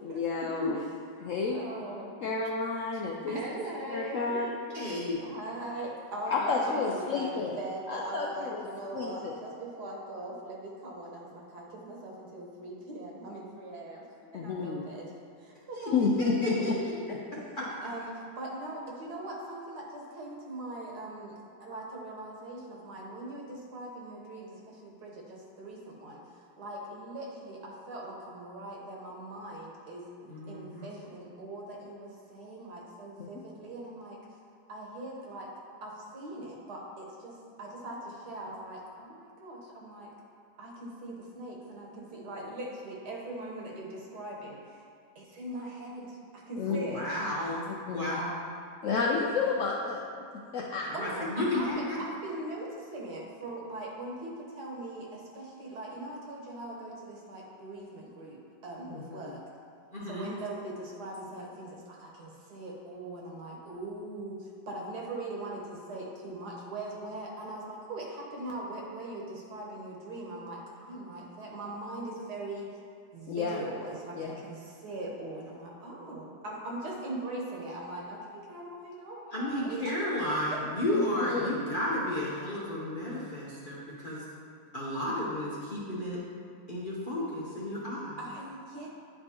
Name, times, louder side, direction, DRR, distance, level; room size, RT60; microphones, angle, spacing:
voice 1, 0.0-0.8 1.2-1.6 2.2-3.4 3.9-4.5 6.3-7.5 7.9-8.6 8.9-9.4 14.3-14.9 15.9-16.7 17.1-17.2 33.2-33.3 46.6-47.0 47.7-48.2 48.8-50.1 50.5-50.9 58.9-59.4 73.3-73.6 74.1-74.4 80.9-81.7, left 4 dB, 90° left, -1 dB, 0.6 m, -31 dB
voice 2, 1.5-2.1 3.3-4.4 4.8-4.9 5.2-15.1 15.7-16.0 17.8-34.2 34.7-35.5 35.8-40.1 40.6-44.8 45.1-47.0 50.9-59.4 60.0-72.8 73.1-79.9 80.5-80.6 88.2-88.9, right 1 dB, 65° right, -3 dB, 1.6 m, -41 dB
voice 3, 4.5-5.2 16.4-16.7 17.6-17.7 30.3-30.9 46.7-47.6 47.9-48.3 51.0-52.0 59.9-60.3 79.3-84.2 84.7-86.2 86.7-88.2, left 1 dB, 40° left, -7 dB, 0.7 m, -32 dB
10.0 x 4.5 x 2.8 m, 2.4 s
omnidirectional pair, 1.9 m